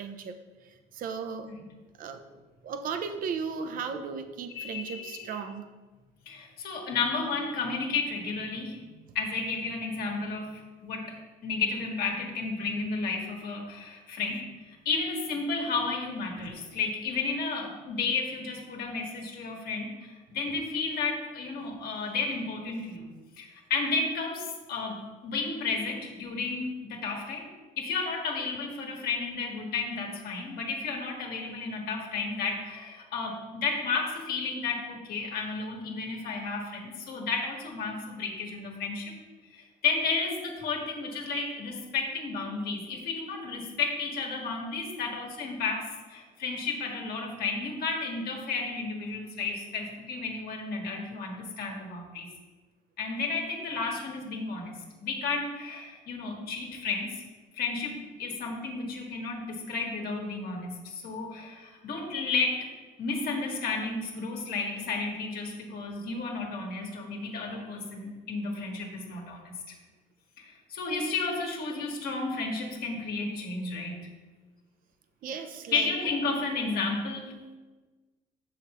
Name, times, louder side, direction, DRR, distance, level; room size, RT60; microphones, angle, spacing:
voice 1, 0.0-1.5 2.0-5.7 16.4-16.5 75.2-75.9, right 6 dB, 55° right, 8 dB, 0.5 m, -36 dB
voice 2, 4.5-5.3 6.3-8.8 9.1-11.1 11.4-14.4 14.8-23.1 23.4-27.5 27.8-39.1 39.5-52.3 53.0-57.2 57.6-62.7 63.0-69.6 70.4-74.0 75.7-77.3, left 4 dB, 65° left, 0 dB, 1.4 m, -32 dB
6.5 x 5.0 x 2.9 m, 1.3 s
cardioid pair, 110°, 17 cm